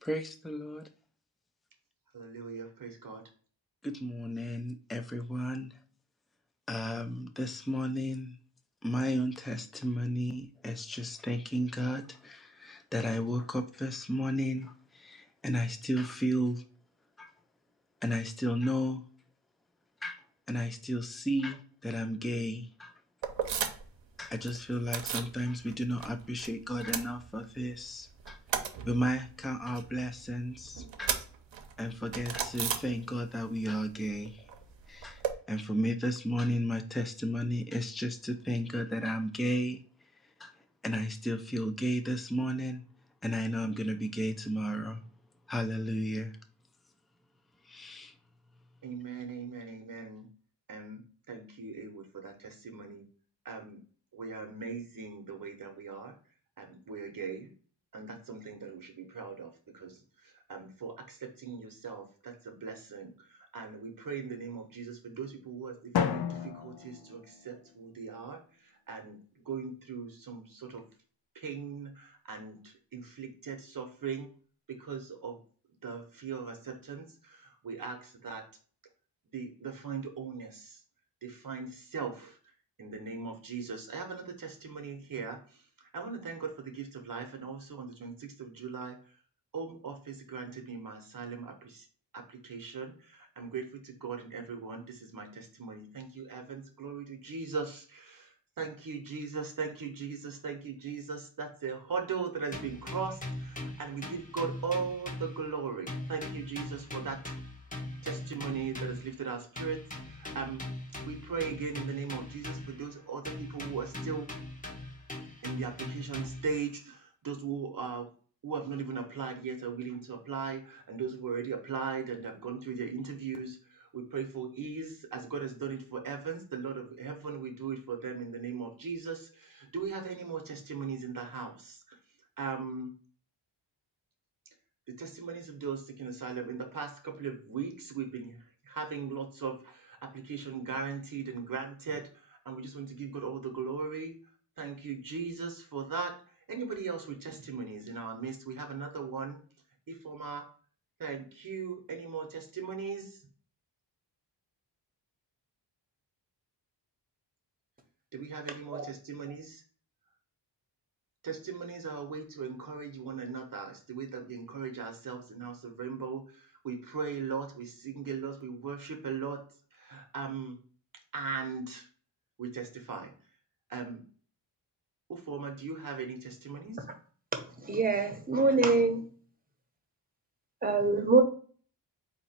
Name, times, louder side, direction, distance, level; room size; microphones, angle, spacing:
voice 1, 0.0-0.9 3.8-5.7 6.7-8.4 8.8-16.6 17.2-17.3 18.0-19.0 20.0-20.2 20.5-22.9 24.2-28.4 28.8-31.2 31.8-34.4 34.9-35.2 35.5-39.8 40.4-40.5 40.8-42.8 43.2-45.0 45.5-46.3 47.7-48.1, equal, ahead, 0.4 m, -33 dB
voice 2, 2.1-3.2 48.8-50.3 50.7-53.0 53.4-53.8 54.1-56.1 56.6-57.5 57.9-70.8 71.3-74.3 74.7-75.4 75.8-78.4 79.3-80.8 81.2-82.4 82.8-89.0 89.5-91.9 92.1-107.3 108.0-110.7 111.0-114.3 115.4-118.1 118.4-132.0 132.4-132.9 134.9-144.1 144.6-146.1 146.5-149.4 149.9-150.4 151.0-153.2 158.1-159.6 161.2-169.4 169.7-170.6 171.1-171.9 172.4-173.1 173.7-174.0 175.1-176.8, right 5 dB, 50° right, 0.9 m, -39 dB
sound 1, 23.2-24.0 24.2-25.3 25.7-26.5 26.7-27.7 28.1-33.4 33.7-35.3, right 7 dB, 85° right, 0.8 m, -36 dB
Drum, 65.9-67.9, left 8 dB, 60° left, 0.5 m, -33 dB
sound 2, 102.5-105.6 105.9-109.1 109.6-112.9 113.2-116.6, left 1 dB, 20° left, 1.2 m, -41 dB
voice 3, 177.3-179.0 180.6-181.2, right 3 dB, 20° right, 0.9 m, -25 dB
4.1 x 2.9 x 4.2 m
wide cardioid pair, 90°, 44 cm